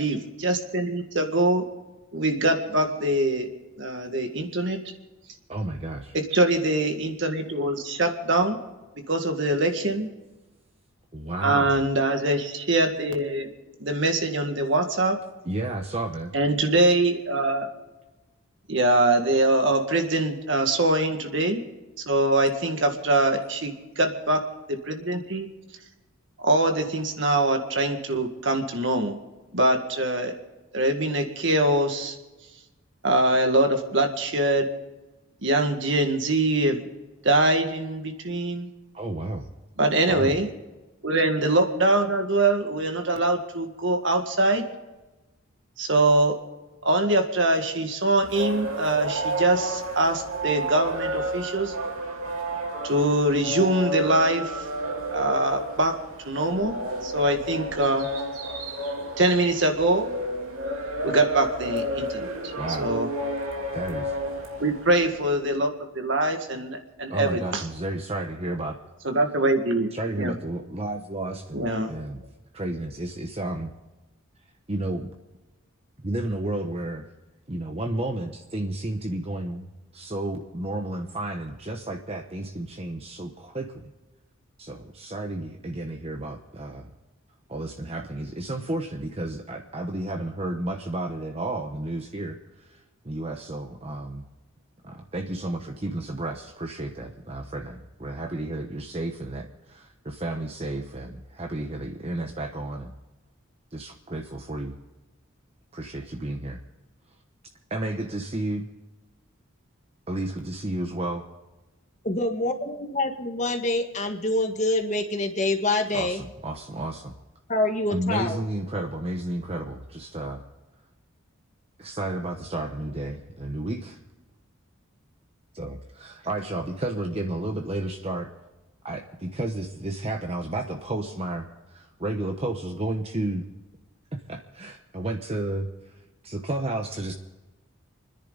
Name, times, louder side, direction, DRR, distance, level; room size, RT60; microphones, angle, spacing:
voice 1, 0.0-1.6 2.1-3.5 3.8-4.8 6.1-8.6 9.1-10.1 11.4-13.5 13.8-15.2 16.3-17.7 18.7-21.6 22.1-24.4 24.7-25.5 26.4-29.2 29.5-30.3 30.7-32.2 33.0-34.7 35.4-36.8 37.2-38.7 39.8-40.5 41.0-44.7 45.8-46.4 46.8-51.7 52.8-54.5 55.1-56.0 56.3-56.8 57.0-58.1 59.2-60.1 61.0-62.5 62.8-63.1 64.6-67.7 69.0-69.9 70.2-70.3 71.5-71.9, right 2 dB, 60° right, 5 dB, 1.9 m, -23 dB
voice 2, 5.5-6.2 11.1-11.8 15.5-16.3 38.9-39.5 40.1-40.4 62.6-63.0 63.7-64.1 67.1-68.8 69.9-72.2 72.5-73.7 74.7-75.1 76.0-77.1 77.5-79.7 79.9-83.9 84.6-86.9 87.5-92.8 93.0-94.2 94.8-102.9 103.7-104.7 105.7-106.6 107.7-108.7 110.1-111.2 115.9-117.1 117.9-120.4 121.8-124.0 125.5-128.3 128.8-133.5 134.3-136.0 136.2-137.1, right 1 dB, 30° right, 4 dB, 1.0 m, -32 dB
sound 1, 48.2-65.2, right 1 dB, 90° right, 3.0 m, -31 dB
voice 3, 112.0-116.2 117.5-118.4, left 2 dB, 35° left, 4 dB, 1.6 m, -26 dB
30.0 x 10.5 x 4.0 m, 1.1 s
head